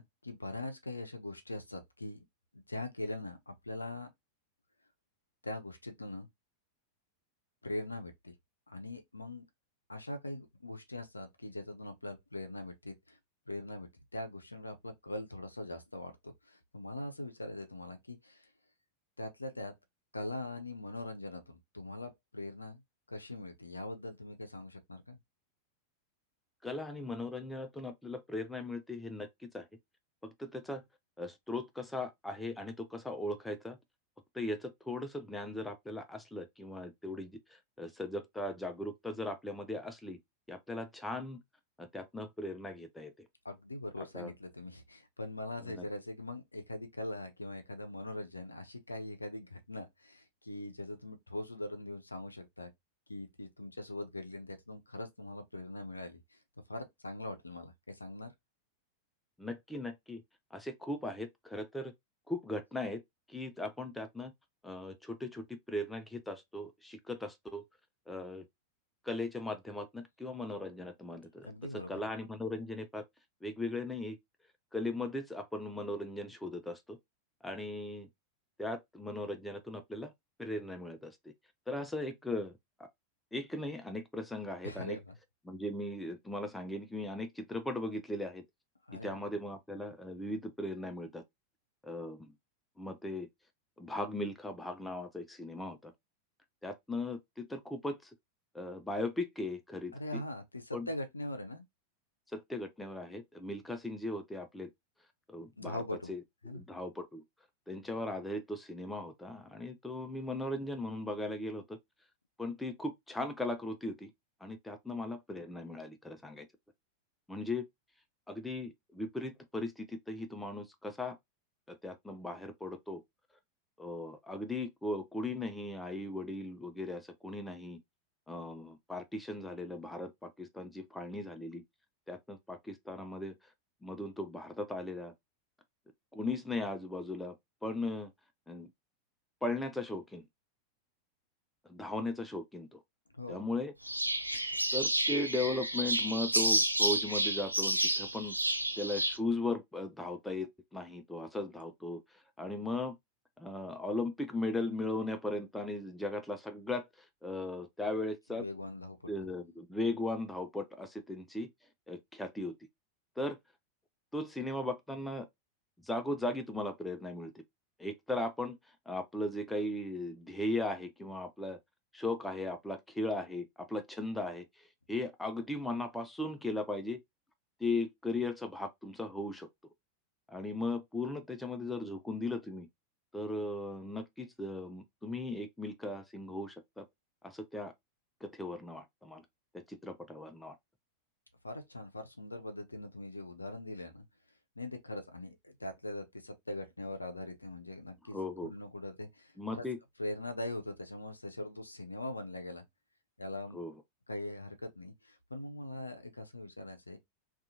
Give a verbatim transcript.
की बऱ्याच काही अशा गोष्टी असतात, की ज्या केल्यानं आपल्याला त्या गोष्टीतून ना प्रेरणा भेटते आणि मग अशा काही गोष्टी असतात, की ज्याच्यातून आपल्याला प्रेरणा भेटते प्रेरणा भेटते. त्या गोष्टींकडे आपला कल थोडासा जास्त वाढतो. तर मला असं विचारायचं आहे तुम्हाला, की त्यातल्या त्यात कला आणि मनोरंजनातून तुम्हाला प्रेरणा कशी मिळते? याबद्दल तुम्ही काही सांगू शकणार का? कला आणि मनोरंजनातून आपल्याला प्रेरणा मिळते हे नक्कीच आहे. फक्त त्याचा अ, स्रोत कसा आहे आणि तो कसा ओळखायचा, फक्त याचं थोडंसं ज्ञान जर आपल्याला असलं किंवा तेवढी जी अ, सजगता, जागरूकता जर आपल्यामध्ये असली, की आपल्याला छान अ, त्यातनं प्रेरणा घेता येते. अगदी बरोबर आता सांगितलं तुम्ही. पण मला असं न विचारायचं आहे, की मग एखादी कला किंवा एखादं मनोरंजन अशी काही एखादी घटना, की ज्याचं तुम्ही ठोस उदाहरण देऊन सांगू शकता, की ती तुमच्यासोबत घडली आणि त्याच्यातून खरंच तुम्हाला प्रेरणा मिळाली. तर फार चांगलं वाटेल मला. काही सांगणार? नक्की, नक्की. असे खूप आहेत. खरं तर खूप घटना आहेत, की आपण त्यातनं अ, छोटी-छोटी प्रेरणा घेत असतो, शिकत असतो. अ, कलेच्या माध्यमातनं किंवा मनोरंजनाच्या माध्यमातून. अगदी तसं कला बरोबर. आणि मनोरंजन हे फार वेगवेगळे नाहीये. कलेमध्येच आपण मनोरंजन शोधत असतो आणि त्यात मनोरंजनातून आपल्याला प्रेरणा मिळत असते. तर असं एक अ, एक नाही अनेक प्रसंग आहेत. अरे अनेक वाह! म्हणजे मी तुम्हाला सांगेन, की मी अनेक चित्रपट बघितलेले आहेत. की अरे वाह! त्यामध्ये मग आपल्याला अ, विविध प्रेरणा मिळतात. अ, मग ते भाग मिल्खा भाग नावाचा एक सिनेमा होता. त्यातनं ते तर खूपच अ, बायोपिक आहे खरी तर अरे ती. हां, ती पण सत्य घटनेवर आहे ना? सत्य घटनेवर आहे. मिल्खा सिंग जे होते आपले अ, धावपटू. भारताचे है ना? धावपटू, त्यांच्यावर आधारित तो सिनेमा होता आणि तो मी मनोरंजन म्हणून बघायला गेलो होतो. पण ती खूप छान कलाकृती होती आणि त्यातनं मला प्रेरणा मिळाली खरं सांगायचं तर. म्हणजे अगदी विपरीत परिस्थितीतही तो माणूस कसा अ, त्यातनं बाहेर पडतो. अ, अगदी को कुणी नाही, आई-वडील वगैरे असं कुणी नाही. अ, पार्टिशन झालेलं भारत-पाकिस्तानची फाळणी झालेली. त्यातनं पाकिस्तानामध्ये मधून तो भारतात आलेला. कोणीच नाही आजूबाजूला. पण अ, पळण्याचा शौकीन, धावण्याचा शौकीन तो. हो. त्यामुळे तर ते डेव्हलपमेंट मग तो फौजमध्ये जातो आणि तिथं पण त्याला शूजवर अ, धावता येत नाही. तो असाच धावतो आणि मग अ, ऑलिम्पिक मेडल मिळवण्यापर्यंत आणि जगातला सगळ्यात अ, त्यावेळेसचा वेगवान अ, धावपटू. वेगवान धावपट अशी त्यांची अ, ख्याती होती. तर तोच सिनेमा बघताना जागोजागी तुम्हाला प्रेरणा मिळते. एक तर आपण आपलं जे काही ध्येय आहे किंवा आपला शौक आहे, आपला खेळ आहे, आपला छंद आहे, हे अगदी मनापासून केलं पाहिजे. ते करिअरचा भाग तुमचा होऊ शकतो. आणि मग पूर्ण त्याच्यामध्ये जर झोकून दिलं तुम्ही, तर अ, नक्कीच अ, तुम्ही एक मिल्खा सिंग होऊ शकतात, असं त्या कथेवरनं वाटतं मला. त्या चित्रपटावरनं वाटतं. फारच छान. फार सुंदर पद्धतीनं तुम्ही जे उदाहरण दिलं आहे ना, नाही ते खरंच आणि त्यातल्या त्यात ते सत्य घटनेवर आधारित आहे म्हणजे नक्कीच हो, हो. कुठं ना कुठं ते मग ते खरंच प्रेरणादायी होतं. त्याच्यामुळेच त्याच्यावर तो सिनेमा बनला गेला. याला हो, हो. काही हरकत नाही. पण मग मला एक असं विचारायचं आहे,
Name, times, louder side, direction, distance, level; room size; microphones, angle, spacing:
voice 1, 0.0-2.2 2.5-4.1 5.4-6.3 7.6-8.3 8.7-9.4 9.9-13.2 13.5-18.5 19.2-19.7 20.1-22.8 23.1-25.2 43.4-52.7 53.1-56.4 56.7-58.3 71.4-71.9 84.6-85.2 88.9-89.2 99.9-101.6 105.6-106.1 106.4-106.6 143.1-143.4 158.3-159.1 191.4-194.1 194.6-198.2 198.4-199.6 200.0-202.6 203.2-203.6 204.1-207.0, left 1 dB, 80° left, 0.5 m, -42 dB
voice 2, 26.6-29.3 29.5-29.7 30.2-30.8 31.2-33.8 34.3-40.2 40.5-41.4 41.8-43.3 44.0-44.3 45.7-45.8 59.4-60.2 60.5-61.9 62.3-63.0 63.3-64.3 64.6-67.6 68.1-68.4 69.0-73.0 73.4-74.2 74.7-77.0 77.4-78.1 78.6-80.1 80.4-81.3 81.7-82.9 83.3-85.0 85.5-88.4 89.0-91.2 91.8-92.3 92.8-93.3 93.8-95.9 96.6-98.1 98.5-100.2 100.7-100.9 102.3-104.7 105.3-105.8 106.1-106.2 106.5-107.2 107.7-111.8 112.4-114.1 114.4-116.5 117.3-117.7 118.3-121.2 121.7-123.0 123.8-127.8 128.3-131.6 132.1-133.3 133.8-135.1 136.1-137.4 137.6-138.1 138.5-138.7 139.4-140.2 141.7-142.8 143.3-143.7 144.7-153.0 153.4-158.4 159.1-161.5 161.9-162.6 163.2-163.4 164.1-165.3 165.8-167.3 167.8-168.6 168.9-171.6 171.9-177.0 177.6-179.5 180.3-182.7 183.1-186.9 187.2-187.7 188.2-189.2 189.5-190.5 198.1-198.5 199.4-199.8 203.5-203.7, left 2 dB, 5° left, 0.4 m, -38 dB
sound 1, 143.8-149.2, right 1 dB, 85° right, 0.3 m, -30 dB
2.6 x 2.3 x 2.4 m
figure-of-eight pair, 90°, 0 cm